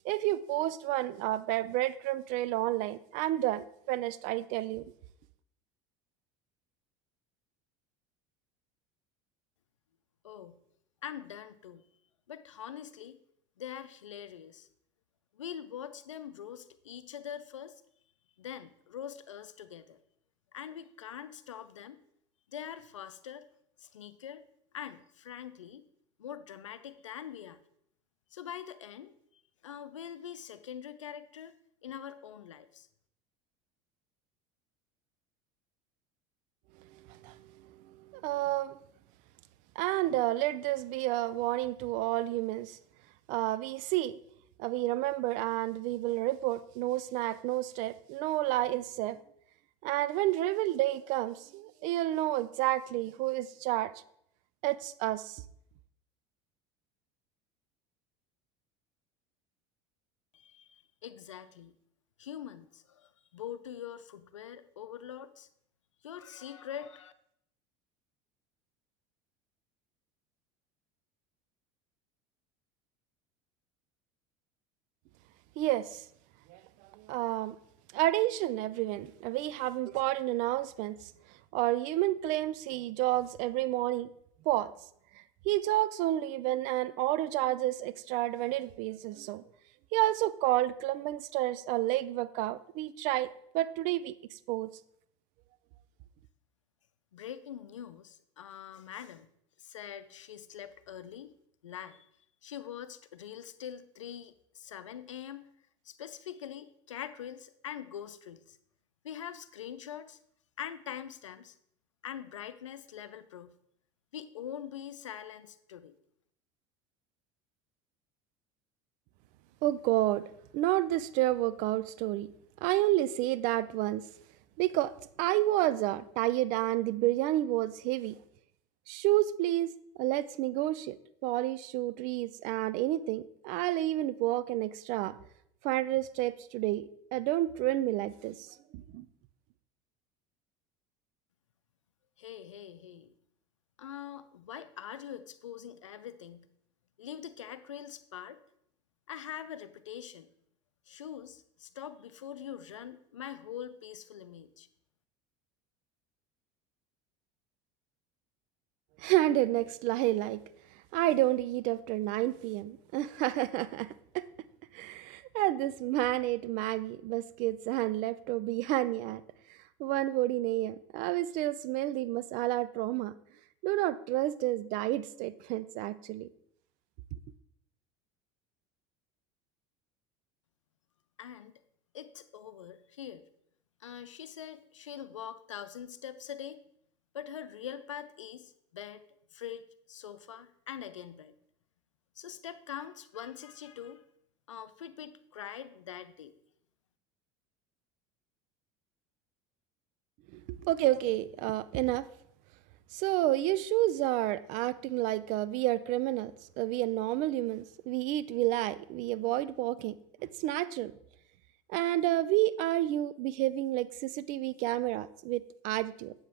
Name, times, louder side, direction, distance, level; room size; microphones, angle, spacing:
voice 1, 0.0-4.8 36.9-37.4 37.9-38.8 39.8-42.8 43.3-44.2 44.6-49.2 49.8-53.9 54.6-55.4 75.6-76.1 76.5-76.6 76.9-77.6 77.9-81.1 81.5-84.1 84.5-84.7 85.4-89.4 89.9-93.3 93.5-94.7 119.6-120.2 120.5-122.3 122.6-124.0 124.6-124.9 125.2-128.2 128.9-129.7 130.0-131.0 131.2-135.2 135.6-138.5 138.7-139.1 159.0-160.4 160.9-164.2 164.7-169.2 169.8-173.1 173.6-176.3 200.3-202.1 202.9-206.3 206.6-209.9 210.2-210.9 211.7-216.1, right 15 dB, 55° right, 0.5 m, -30 dB
voice 2, 10.2-10.6 11.0-11.8 12.3-13.2 13.6-14.7 15.3-17.8 18.4-20.0 20.5-22.0 22.5-23.5 23.8-24.4 24.7-25.8 26.2-27.6 28.3-29.1 29.6-31.6 31.8-32.9 60.3-61.8 62.2-65.5 66.0-67.1 97.1-99.3 99.6-101.4 101.6-102.1 102.4-105.5 105.8-108.6 109.0-110.2 110.6-111.5 112.0-113.5 114.1-115.9 142.2-143.1 143.8-146.5 147.0-148.4 149.1-150.3 150.9-154.7 181.2-181.6 181.9-183.2 183.8-186.6 187.1-189.0 189.3-191.3 192.2-194.0 194.5-196.3, left 9 dB, 85° left, 0.6 m, -44 dB
9.3 x 7.9 x 3.5 m
hypercardioid pair, 75°, 16 cm